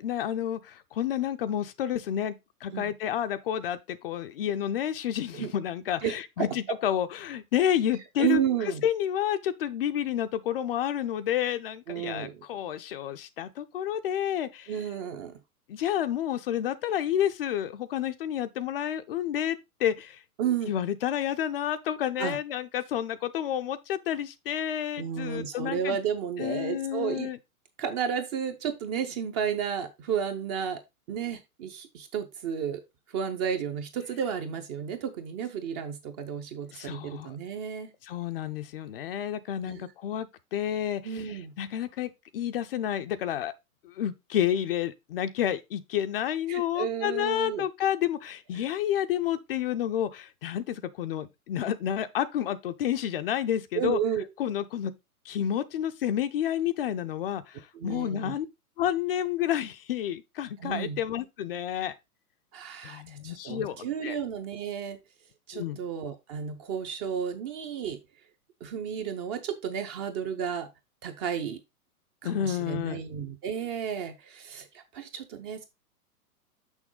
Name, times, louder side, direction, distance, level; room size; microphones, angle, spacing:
voice 1, 0.0-2.3 2.6-8.4 8.8-14.7 15.7-20.2 20.7-26.0 26.4-27.4 36.7-37.4 38.0-43.5 43.8-54.0 54.4-54.9 55.2-58.5 58.8-61.9 62.8-64.2 65.5-65.8 72.2-73.0, left 10 dB, 40° left, 0.5 m, -30 dB
voice 2, 6.0-6.5 8.2-8.9 11.9-12.6 14.7-15.4 20.4-20.7 22.2-22.4 25.0-27.3 27.8-30.8 31.1-32.8 33.1-37.9 39.7-39.8 41.0-41.6 46.5-47.6 48.6-48.7 53.7-54.2 57.7-58.3 60.6-61.0 62.5-65.0 65.5-68.0 68.6-70.7 71.0-71.6 72.2-75.6, right 8 dB, 20° right, 0.5 m, -32 dB
6.3 x 5.9 x 3.6 m
hypercardioid pair, 120°, 45 cm